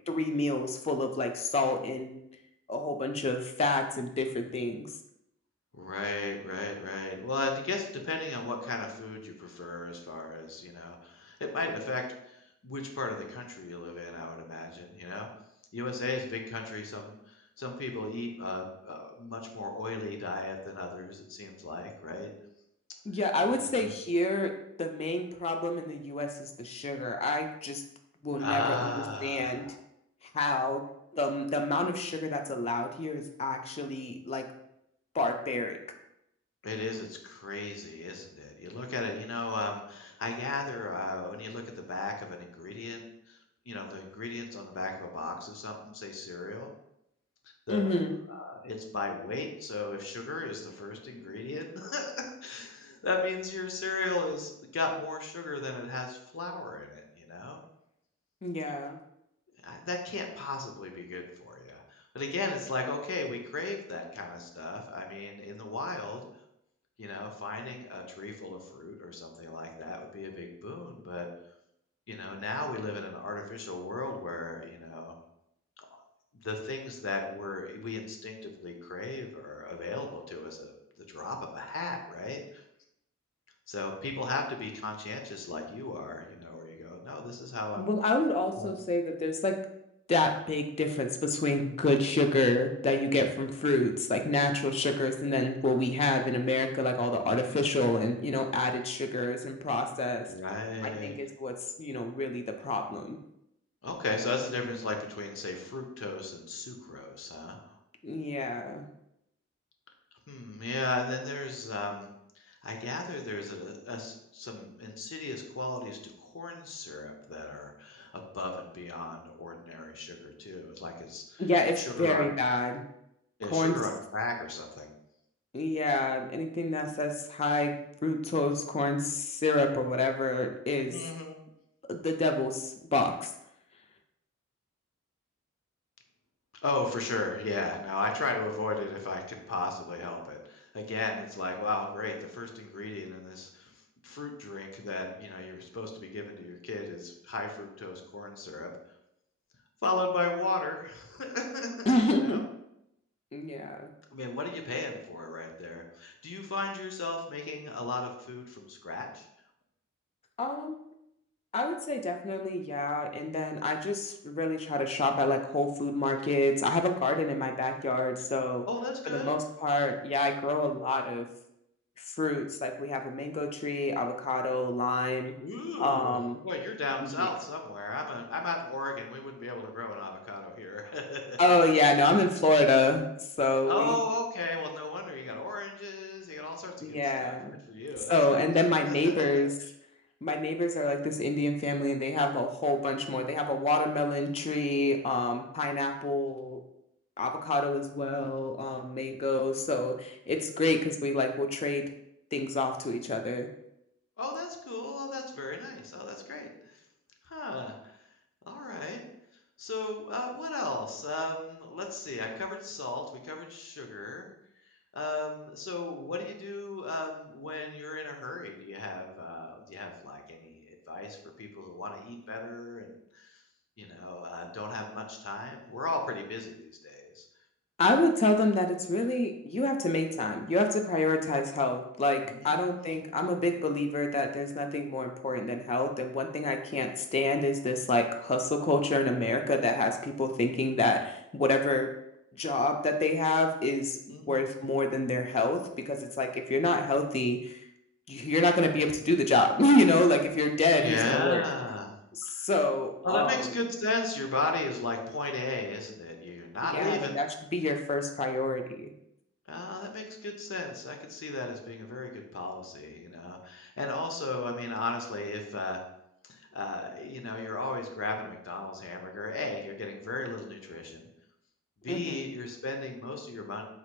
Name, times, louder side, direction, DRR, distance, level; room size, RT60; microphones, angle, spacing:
voice 1, 0.1-2.2 2.7-4.9 23.1-24.5 24.8-27.8 28.2-28.9 29.2-29.6 30.3-30.8 31.1-34.4 35.1-35.8 47.7-48.2 58.4-59.0 87.8-89.5 90.1-100.3 100.8-103.2 108.0-108.9 121.4-122.8 123.5-123.8 125.5-127.7 128.0-130.9 131.9-133.3 151.9-152.4 153.3-153.9 160.4-160.8 161.5-168.7 169.0-171.3 172.1-175.3 175.8-176.4 177.0-177.3 181.4-183.0 183.4-183.9 186.8-187.6 188.1-189.5 190.2-196.6 197.2-201.9 202.3-203.5 227.8-241.9 242.3-244.0 244.3-247.6 248.1-251.4 252.2-253.4 256.7-257.3 257.5-258.9 271.9-272.2, left 2 dB, 30° left, 7 dB, 0.4 m, -28 dB
voice 2, 5.7-12.4 12.6-15.3 15.7-17.2 17.6-22.3 23.5-23.9 28.4-29.8 36.6-43.4 43.7-46.7 47.7-57.6 59.6-66.2 67.0-71.3 72.1-75.1 75.9-76.0 76.4-80.7 81.0-82.6 83.7-87.9 88.6-88.7 95.9-96.3 100.2-101.2 103.8-107.8 110.3-112.1 112.5-121.4 121.8-122.3 123.4-124.9 130.9-131.4 136.6-143.7 144.0-148.7 149.8-152.4 154.1-159.3 168.6-169.3 175.4-181.5 183.6-187.4 187.7-188.5 188.8-189.5 204.2-206.8 207.3-208.0 208.5-209.1 209.6-214.3 214.9-223.3 223.8-227.2 232.2-233.1 244.1-244.5 250.8-251.9 252.2-252.5 253.0-257.2 259.5-265.8 266.2-271.1 271.8-273.6, left 3 dB, 90° left, 4 dB, 0.7 m, -36 dB
4.0 x 2.4 x 4.5 m, 0.78 s
head